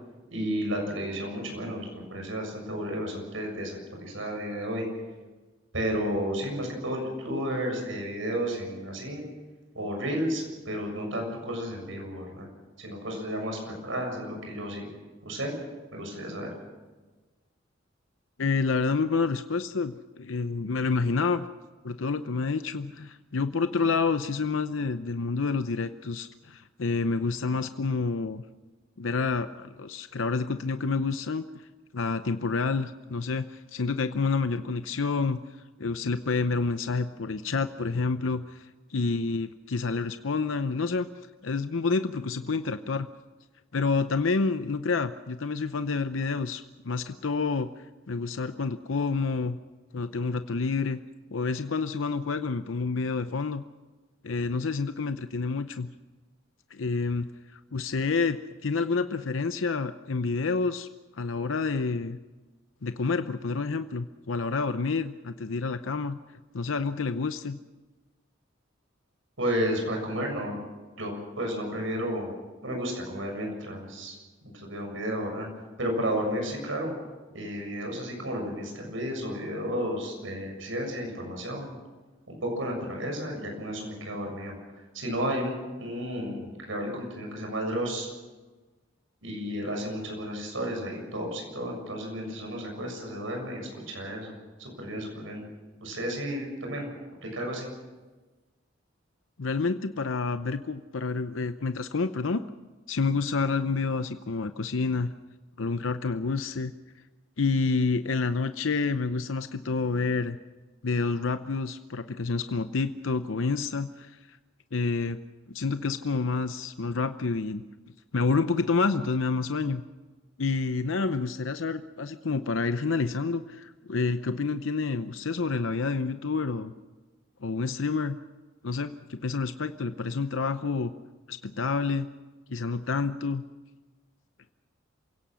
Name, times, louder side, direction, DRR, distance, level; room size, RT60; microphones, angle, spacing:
voice 1, 0.3-4.8 5.7-9.3 9.7-12.5 12.8-14.9 15.2-15.5 15.9-16.5 69.4-70.6 71.0-72.3 72.6-74.2 74.4-75.5 75.8-76.9 77.3-81.8 82.3-84.5 84.9-88.1 89.2-94.3 94.6-95.4 95.8-96.9 97.2-97.7, equal, 80° right, 2 dB, 7.2 m, -32 dB
voice 2, 18.4-21.4 21.8-28.4 29.0-31.4 31.9-35.4 35.8-41.1 41.4-43.1 43.7-47.7 48.1-49.6 49.9-51.0 51.3-53.6 54.2-55.9 56.7-62.2 62.8-66.2 66.5-67.6 99.4-102.4 102.9-105.1 105.6-106.7 107.4-110.4 110.8-114.4 114.7-115.2 115.5-117.6 118.1-119.8 120.4-126.7 127.4-128.2 128.6-130.9 131.3-132.1 132.5-133.4, left 4 dB, 85° left, 10 dB, 0.7 m, -28 dB
27.5 x 17.5 x 6.3 m, 1.3 s
head